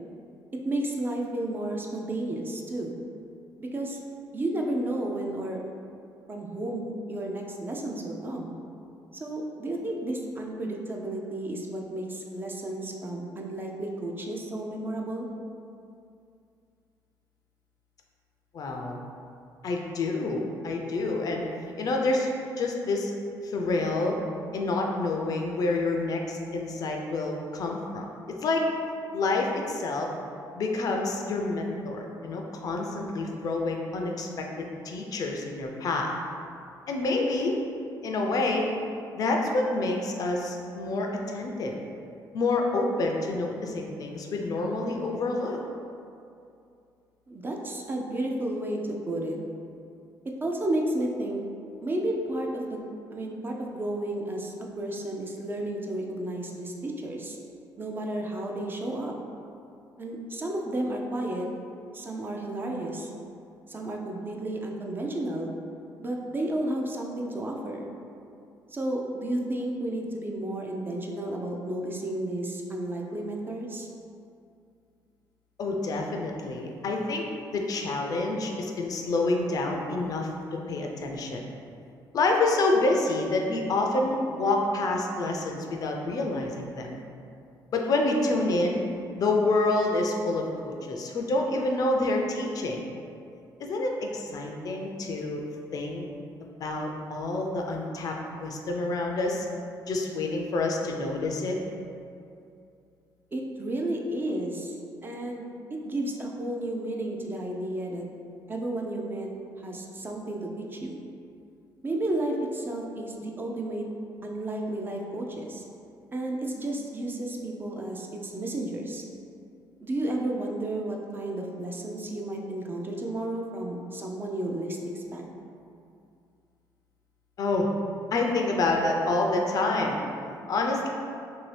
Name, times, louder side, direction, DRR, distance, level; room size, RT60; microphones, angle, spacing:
voice 1, 0.5-3.0 3.6-4.0 4.3-5.6 6.3-8.5 9.1-15.3 47.3-49.4 50.2-51.4 51.8-52.8 53.1-57.4 57.8-59.2 60.0-61.5 61.9-63.1 63.7-65.5 66.0-67.9 68.7-73.9 103.3-105.5 105.8-108.1 108.5-109.3 109.6-111.0 111.8-113.9 114.2-115.6 116.1-119.0 119.8-125.2, right 1 dB, 30° right, 0 dB, 0.4 m, -32 dB
voice 2, 18.5-19.0 19.6-21.4 21.8-22.3 22.6-23.1 23.4-24.2 24.5-28.6 29.1-30.1 30.6-36.2 36.9-37.6 38.0-38.7 39.2-41.8 42.3-45.6 75.6-77.2 77.5-80.3 80.7-81.4 82.1-87.0 87.7-88.8 89.2-92.8 93.6-95.4 95.7-96.1 96.6-98.1 98.4-99.5 99.9-101.6 127.4-127.7 128.1-130.0 130.5-130.9, left 2 dB, 55° left, 1 dB, 0.4 m, -28 dB
2.6 x 2.6 x 3.2 m, 2.5 s
cardioid pair, 90°, 8 cm